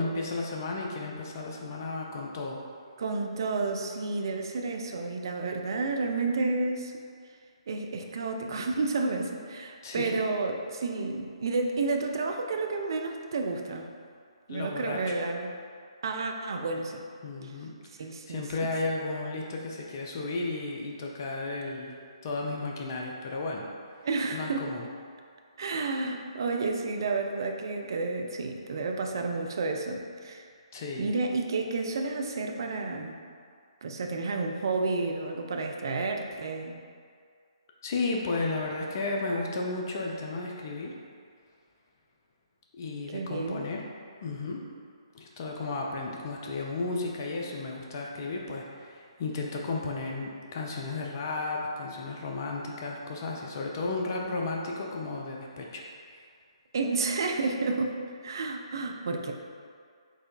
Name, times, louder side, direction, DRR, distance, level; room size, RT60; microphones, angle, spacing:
voice 1, 0.0-2.6 9.8-10.2 14.5-15.1 17.2-17.7 18.3-21.9 22.2-23.7 24.3-24.9 30.7-31.1 37.8-40.9 42.8-43.8 44.2-44.6 45.1-55.8, left 3 dB, 35° left, -1 dB, 0.4 m, -33 dB
voice 2, 3.0-6.9 7.7-13.9 14.5-15.5 16.0-17.0 17.4-17.5 18.0-18.7 24.0-24.7 25.6-30.4 31.0-33.2 33.8-36.7 43.1-43.7 56.7-59.3, right 3 dB, 50° right, 3 dB, 0.3 m, -31 dB
4.0 x 3.8 x 2.3 m, 2.2 s
figure-of-eight pair, 135°, 3 cm